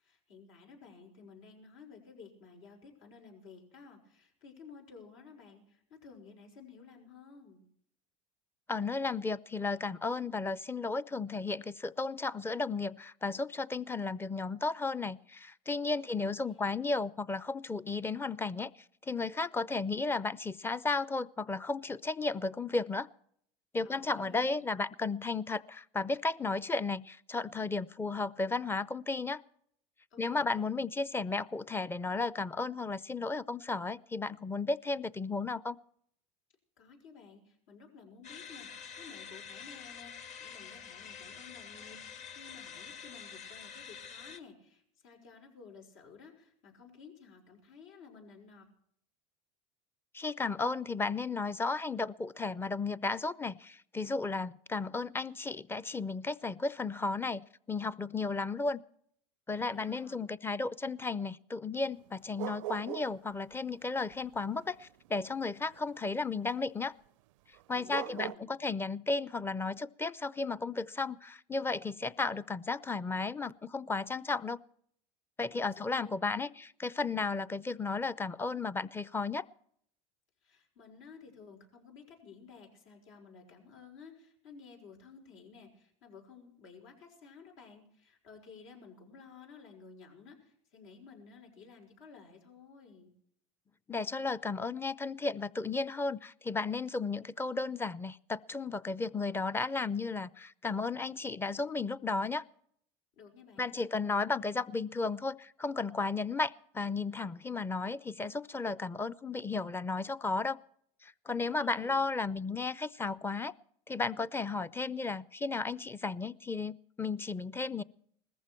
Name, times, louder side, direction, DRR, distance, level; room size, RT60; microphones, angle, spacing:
voice 1, 0.0-7.7 15.9-16.9 23.8-24.7 30.1-30.7 36.8-48.7 59.5-60.3 67.7-68.5 75.6-76.1 80.4-93.1 103.2-103.9 111.4-112.1, left 5 dB, 80° left, 2 dB, 5.5 m, -54 dB
voice 2, 8.7-18.7 19.0-23.1 23.7-29.4 30.2-35.8 50.1-58.8 59.5-66.9 67.7-74.6 75.4-79.4 93.9-102.4 103.6-110.6 111.0-113.5 113.9-117.8, left 3 dB, 15° left, 19 dB, 0.5 m, -34 dB
sound 1, 38.2-44.4, left 7 dB, 45° left, 1.7 m, -47 dB
sound 2, 61.9-63.3 63.5-65.9 67.6-67.7 67.9-68.4, right 19 dB, 80° right, 0.5 m, -41 dB
19.5 x 14.5 x 4.5 m, 0.67 s
supercardioid pair, 100°, 16 cm